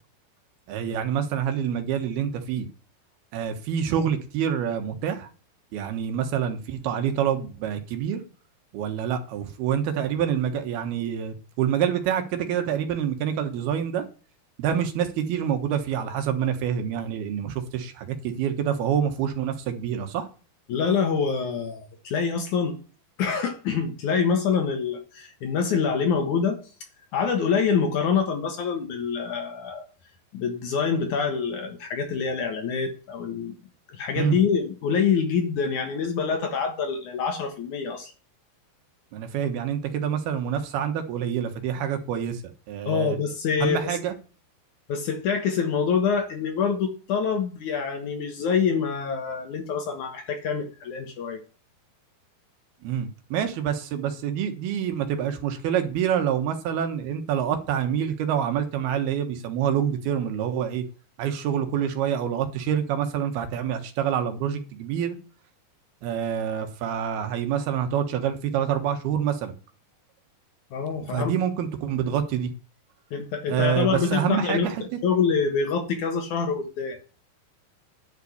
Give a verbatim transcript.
آه، يعني مثلا هل المجال اللي انت فيه آه، فيه شغل كتير آه، متاح؟ يعني مثلا في ط- عليه طلب آه، كبير ولا لا؟ او ف- وانت تقريبا المجال يعني آه، والمجال بتاعك كده كده تقريبا الميكانيكال ديزاين ده ده مش ناس كتير موجودة فيه على حسب ما انا فاهم، يعني لان ما شفتش حاجات كتير كده، فهو ما فيهوش منافسة كبيرة، صح؟ لا لا، هو تلاقي اصلا تلاقي مثلا ال... الناس اللي عليه موجوده عدد قليل مقارنه مثلا بال بالديزاين بتاع ال- الحاجات اللي هي الاعلانات او ال- الحاجات دي. امم قليل جدا، يعني نسبه لا تتعدى ال عشرة في المية اصلا. ما انا فاهم، يعني انت كده مثلا المنافسة عندك قليلة، فدي حاجة كويسة. اه آه، بس اهم بس حاجة. بس بتعكس الموضوع ده ان برضو الطلب يعني مش زي ما اللي انت مثلا محتاج تعمل اعلان شويه. امم ماشي، بس بس دي دي ما تبقاش مشكلة كبيرة لو مثلا انت لقطت عميل كده وعملت معاه اللي هي بيسموها لونج تيرم، اللي هو ايه، عايز شغل كل شوية، او لقطت شركة مثلا فهتعمل هتشتغل على بروجكت كبير. آه فهي مثلا هتقعد شغال فيه ثلاثة اربعة شهور مثلا، اه فدي فهمت. ممكن تكون بتغطي دي. انت انت آه يعتبر بس اهم بتفتح حاجة لنفسك حتة. شغل بيغطي كذا شهر قدام.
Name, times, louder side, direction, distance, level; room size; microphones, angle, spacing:
voice 1, 0.7-2.7 3.3-5.3 5.7-8.2 8.7-14.1 14.6-20.3 34.1-34.4 39.1-42.4 42.7-43.2 43.6-44.1 52.8-60.8 61.2-65.2 66.0-69.5 71.1-72.5 73.5-74.8, right 8 dB, 75° right, 3.3 m, -27 dB
voice 2, 20.7-22.8 23.2-26.6 27.1-29.9 30.3-33.5 33.9-38.1 42.9-44.0 44.9-51.4 70.7-71.3 73.1-74.7 75.0-77.0, left 6 dB, 60° left, 2.4 m, -26 dB
11.0 x 5.8 x 8.1 m
omnidirectional pair, 4.6 m